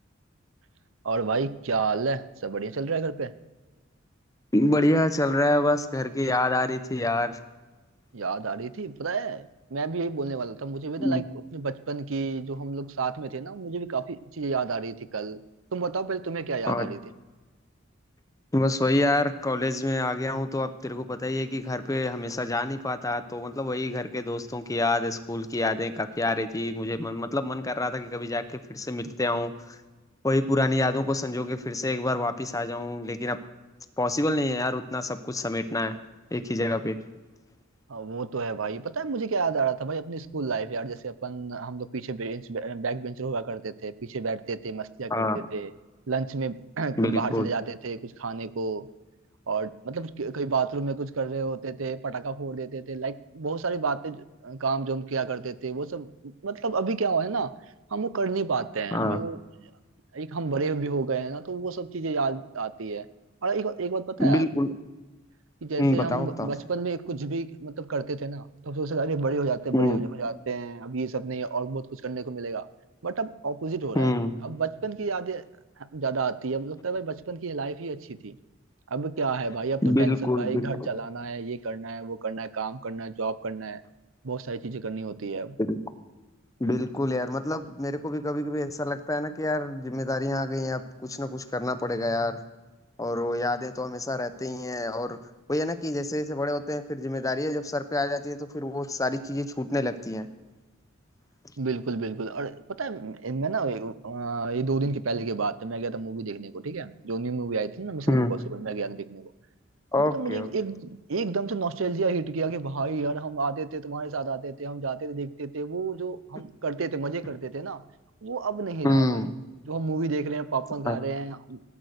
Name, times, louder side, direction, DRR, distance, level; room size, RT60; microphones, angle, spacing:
voice 1, 1.0-3.3 8.1-11.2 11.5-15.4 15.7-17.0 37.9-45.7 46.1-48.9 49.5-57.5 57.9-59.4 60.1-63.1 63.4-64.4 65.6-72.7 73.0-74.1 74.4-75.5 75.8-78.4 78.9-83.8 84.2-85.6 101.6-109.3 110.0-117.8 118.2-119.2 119.6-121.6, right 4 dB, 80° right, 15 dB, 0.7 m, -30 dB
voice 2, 4.5-7.4 11.0-11.2 16.7-16.9 18.5-29.8 30.2-33.4 34.0-36.0 36.3-37.0 45.1-45.4 47.0-47.5 58.9-59.2 64.2-64.7 65.8-66.5 69.7-70.0 73.9-74.3 79.8-80.7 85.6-85.8 86.6-92.4 93.0-95.2 95.5-100.3 108.1-108.3 109.9-110.5 118.8-119.3 120.9-121.0, left 1 dB, 15° left, 10 dB, 0.8 m, -27 dB
17.0 x 9.8 x 6.6 m, 1.2 s
head